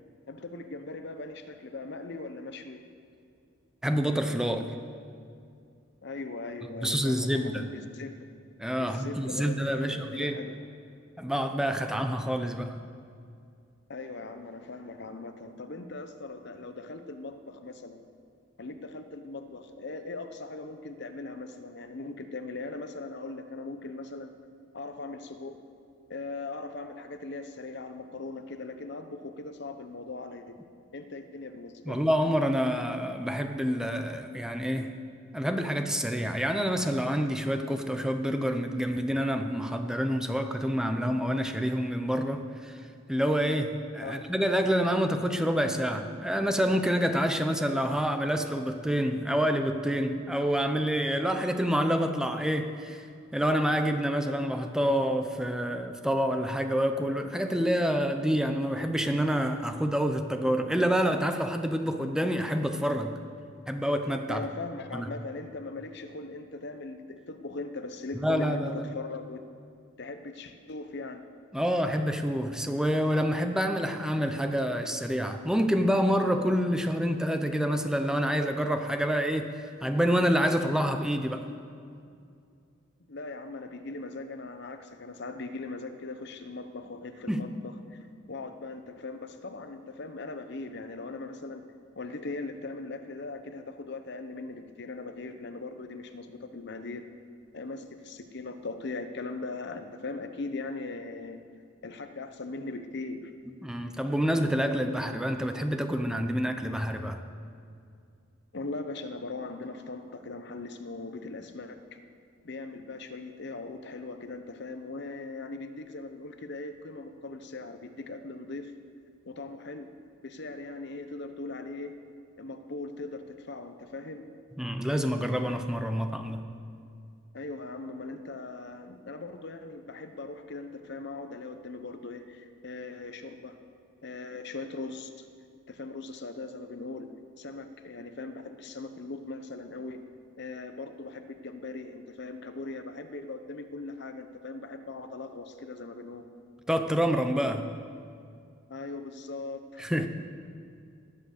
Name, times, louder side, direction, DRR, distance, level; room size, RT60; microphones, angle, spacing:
voice 1, 0.3-2.8 6.0-8.3 8.8-10.6 13.9-18.0 18.6-24.3 24.7-25.6 26.1-30.6 30.9-32.1 44.0-44.2 64.3-69.4 70.0-71.2 83.1-91.7 91.9-97.1 97.5-101.4 101.8-103.3 108.5-112.0 112.4-118.7 119.3-119.9 120.2-121.9 122.4-124.3 127.3-133.6 134.0-135.3 135.7-137.1 137.4-140.0 140.4-146.2 148.7-150.1, left 3 dB, 60° left, 8 dB, 0.9 m, -40 dB
voice 2, 3.8-4.7 6.8-7.7 8.6-10.4 11.2-12.8 31.9-35.0 35.3-42.8 43.1-53.0 53.3-63.2 63.7-64.5 64.9-65.1 68.2-68.9 71.5-79.5 79.8-81.5 87.3-87.5 103.6-107.2 124.6-126.5 146.7-147.8 149.8-150.1, equal, 5° right, 6 dB, 0.7 m, -27 dB
19.0 x 8.0 x 6.7 m, 2.4 s
head